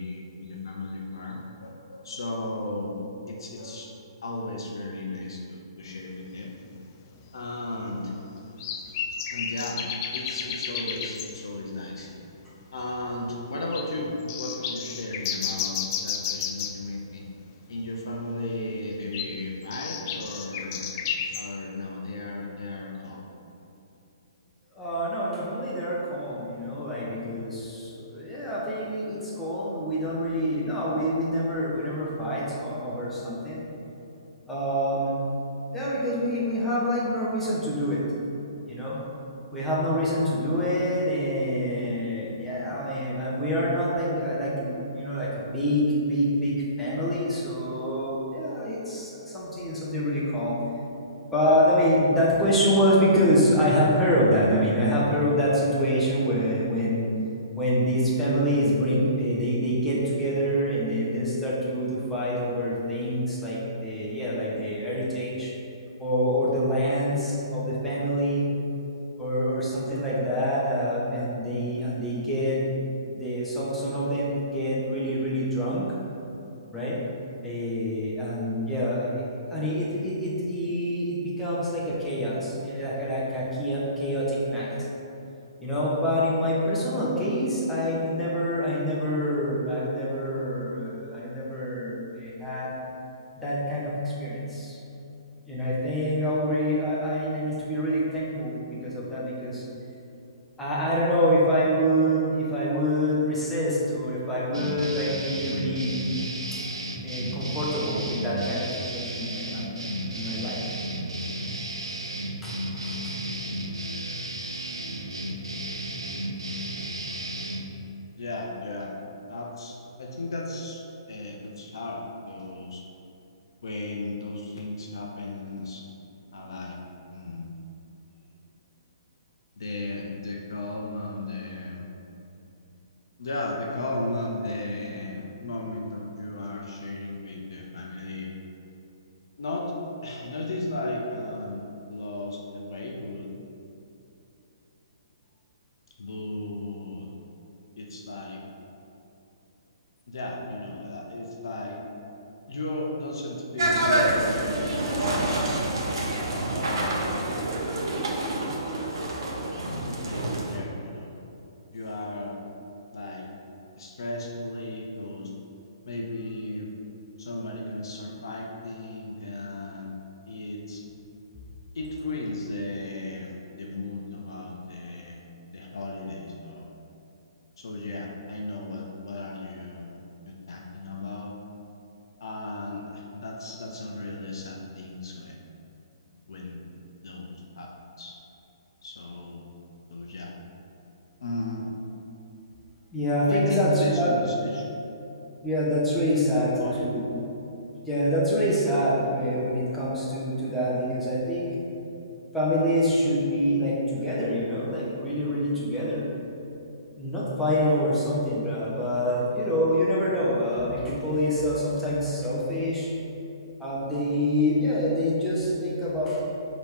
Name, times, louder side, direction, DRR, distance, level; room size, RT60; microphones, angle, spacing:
voice 1, 0.0-3.0 3.3-3.9 4.2-6.5 7.3-8.1 9.3-9.8 10.1-12.1 12.7-17.2 17.7-20.9 21.3-23.2 118.2-118.9 119.3-120.8 121.1-122.0 122.3-122.8 123.6-125.8 126.3-126.8 127.1-127.5 129.6-131.8 133.2-138.3 139.4-139.7 140.0-141.6 141.9-143.3 146.0-147.1 147.8-148.4 150.1-151.8 152.5-155.5 156.3-157.5 159.7-161.2 161.7-162.4 162.9-163.3 163.8-165.3 165.8-166.7 167.2-169.9 170.3-170.8 171.7-175.2 175.5-176.7 177.6-180.0 180.3-181.3 182.2-185.4 186.3-187.7 188.0-188.2 188.8-189.4 189.9-190.3 191.2-191.7 193.3-194.6 196.6-196.9, left 2 dB, 60° left, -1 dB, 0.8 m, -35 dB
sound 1, 6.3-6.4 7.2-7.3 8.6-11.4 12.0-12.1 12.3-12.4 12.8-13.1 13.7-13.9 14.3-16.8 18.9-21.5, left 8 dB, 35° left, 0.4 m, -32 dB
voice 2, 24.7-33.6 34.5-35.2 35.7-38.0 38.7-39.0 39.5-50.6 51.3-57.1 57.6-65.5 66.0-68.4 69.2-72.6 73.1-75.9 76.7-77.0 77.4-84.8 85.6-92.7 93.4-94.8 95.5-99.6 100.6-105.9 107.0-109.8 110.1-110.6 112.4-113.0 192.9-194.1 195.4-197.1 197.8-201.6 202.3-206.1 207.0-212.9 213.6-216.2, equal, 5° left, -8 dB, 1.3 m, -26 dB
sound 2, 104.5-117.7, right 1 dB, 80° right, 0.7 m, -33 dB
sound 3, 153.6-160.6, right 1 dB, 60° right, 1.0 m, -27 dB
5.0 x 3.9 x 4.9 m, 2.8 s
figure-of-eight pair, 125°, 3 cm